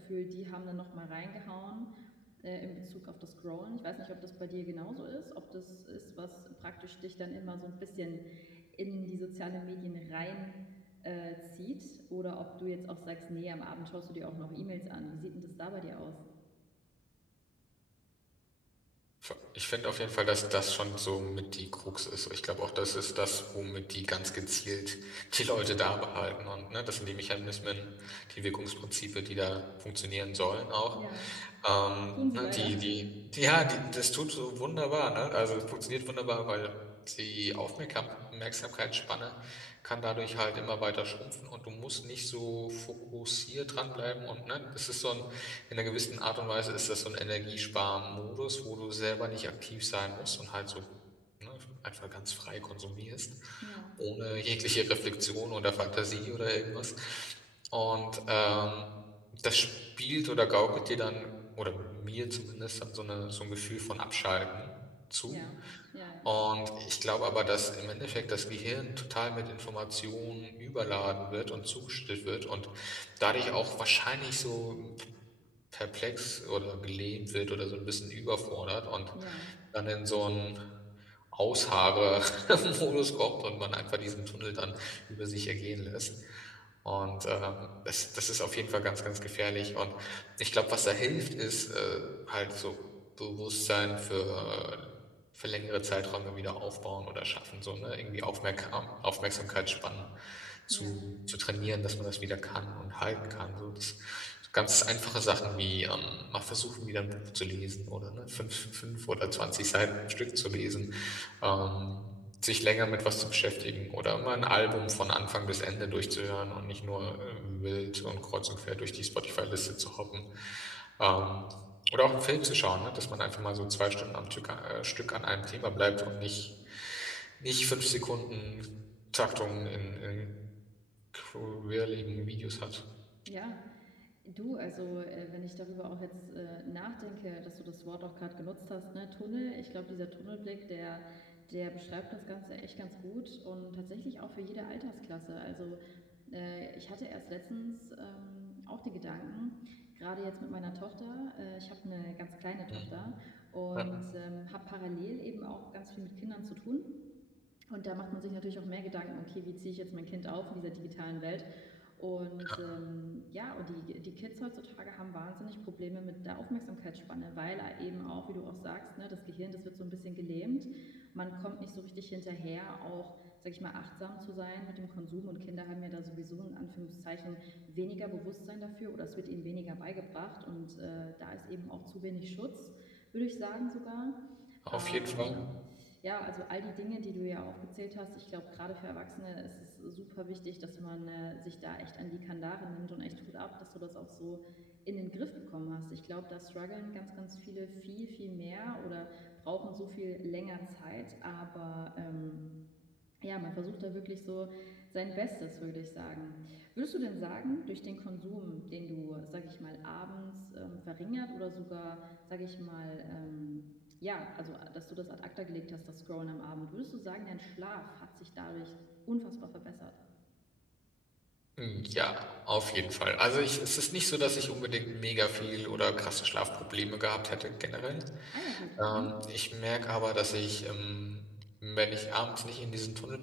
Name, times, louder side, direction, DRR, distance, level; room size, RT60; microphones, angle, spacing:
voice 1, 0.0-2.1 2.4-16.2 30.9-31.3 32.2-32.9 53.6-54.0 65.3-65.6 65.9-66.3 79.1-79.6 100.7-101.0 126.6-126.8 133.3-146.0 146.3-156.9 157.7-202.4 203.2-213.6 214.0-218.8 219.1-219.9 228.3-229.1, right 1 dB, 30° right, 0 dB, 2.2 m, -43 dB
voice 2, 19.2-33.0 33.3-36.7 37.1-42.9 43.1-50.8 51.4-57.4 57.7-58.8 59.4-59.7 60.0-61.3 61.6-64.7 65.1-74.9 75.7-80.7 81.1-92.7 93.2-94.9 95.3-107.1 107.3-109.9 110.2-112.1 112.4-121.5 121.9-128.7 129.1-130.3 131.1-132.8 152.7-152.9 153.8-153.9 162.4-162.6 184.7-185.3 221.6-222.1 222.5-231.2 231.6-233.2, right 1 dB, ahead, 5 dB, 3.6 m, -34 dB
24.0 x 23.5 x 9.2 m, 1.2 s
head